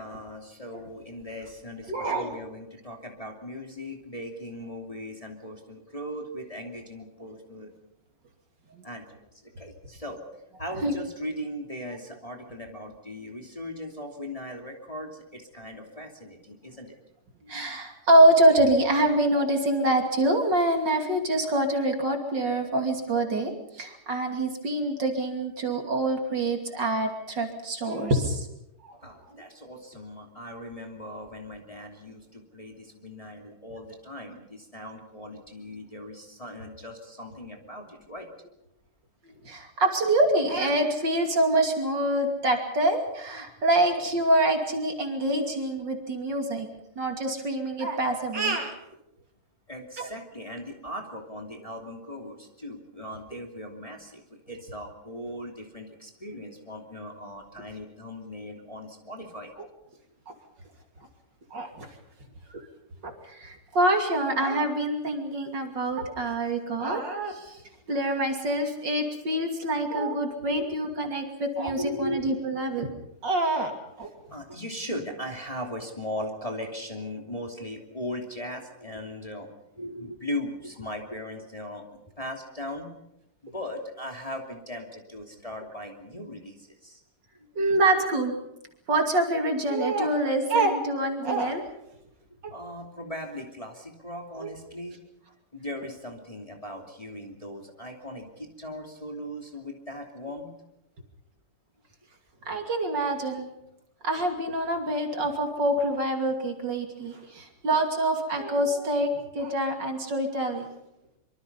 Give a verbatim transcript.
Uh, so, in this uh, discussion, we are going to talk about music, baking, movies, and personal growth with engaging personal anecdotes. Okay, so I was just reading this article about the resurgence of vinyl records. It's kind of fascinating, isn't it? Oh, totally. I have been noticing that too. My nephew just got a record player for his birthday, and he's been digging through old crates at thrift stores. Ah, that's awesome. I remember when my dad used to play this vinyl all the time. The sound quality, there is so- uh, just something about it, right? Absolutely. It feels so much more tactile, like you are actually engaging with the music, not just streaming it passively. Exactly, and the artwork on the album covers too. Uh, they were massive. It's a whole different experience from you know, a tiny thumbnail on Spotify. For sure, I have been thinking about a record player myself. It feels like a good way to connect with music on a deeper level. Uh, you should. I have a small collection, mostly old jazz and uh, blues my parents uh, passed down, but I have been tempted to start buying new releases. Hmm, that's cool. What's your favorite genre to listen to on vinyl? Uh, probably classic rock, honestly. There is something about hearing those iconic guitar solos with that warmth. I can imagine. I have been on a bit of a folk revival kick lately. Lots of acoustic guitar and storytelling.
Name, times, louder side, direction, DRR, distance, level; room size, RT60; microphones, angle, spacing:
voice 1, 0.0-7.7 8.8-9.0 9.4-10.2 10.6-16.9 29.0-38.3 49.7-59.5 66.4-66.5 70.6-70.7 71.6-72.7 74.3-79.5 79.7-82.9 83.4-87.0 92.3-95.0 95.5-100.5, equal, 15° left, 2 dB, 2.8 m, -38 dB
voice 2, 1.9-2.3 8.8-8.9 10.8-11.0 17.5-23.5 23.8-28.5 28.8-29.0 29.3-29.4 39.4-46.7 47.0-48.7 50.0-50.1 61.5-61.9 62.5-62.6 63.0-67.6 67.9-72.9 73.2-73.7 74.0-74.1 87.6-88.3 88.9-91.6 92.4-92.5 94.4-94.5 102.4-103.5 104.0-110.7, right 1 dB, 55° right, 4 dB, 3.4 m, -25 dB
25.5 x 24.5 x 5.5 m, 0.84 s
omnidirectional pair, 2.4 m